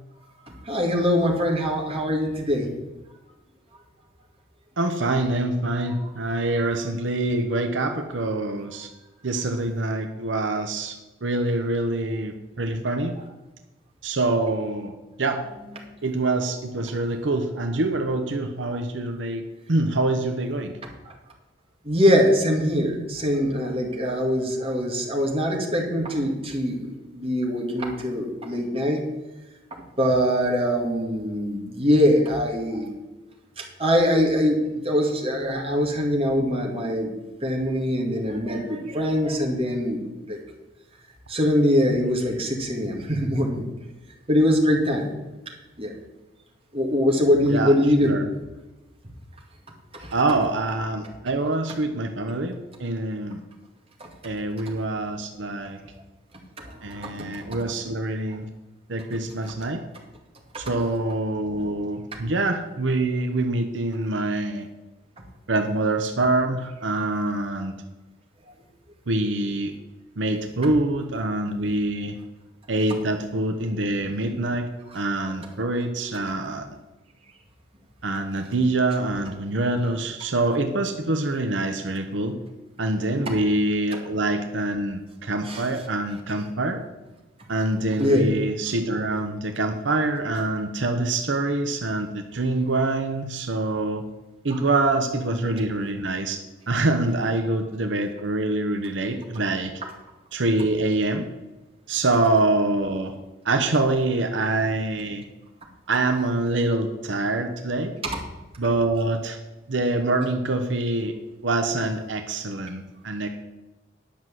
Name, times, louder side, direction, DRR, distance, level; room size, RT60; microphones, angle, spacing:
voice 1, 0.7-2.7 21.0-21.1 21.8-29.0 30.0-32.9 33.6-37.1 37.4-40.4 41.3-43.6 44.3-45.0 45.8-45.9 46.7-48.1 50.0-50.1 56.6-57.3 85.5-85.6 88.0-88.3, equal, 30° right, -1 dB, 2.2 m, -23 dB
voice 2, 4.8-8.9 9.2-13.2 14.0-14.9 15.2-15.4 16.0-19.4 19.7-20.7 47.5-47.8 48.0-48.2 50.1-52.5 52.8-53.4 54.2-55.8 56.8-58.5 58.9-59.8 60.6-64.7 65.5-67.8 69.1-69.7 70.2-72.2 72.7-74.7 74.9-76.7 78.0-82.4 82.8-86.8 87.5-94.0 94.4-99.7 100.3-101.2 101.9-103.1 103.4-105.3 105.9-107.9 108.6-109.4 109.7-111.2 111.4-113.3, right 2 dB, 80° right, 5 dB, 0.9 m, -25 dB
10.5 x 6.3 x 7.5 m, 1.1 s
head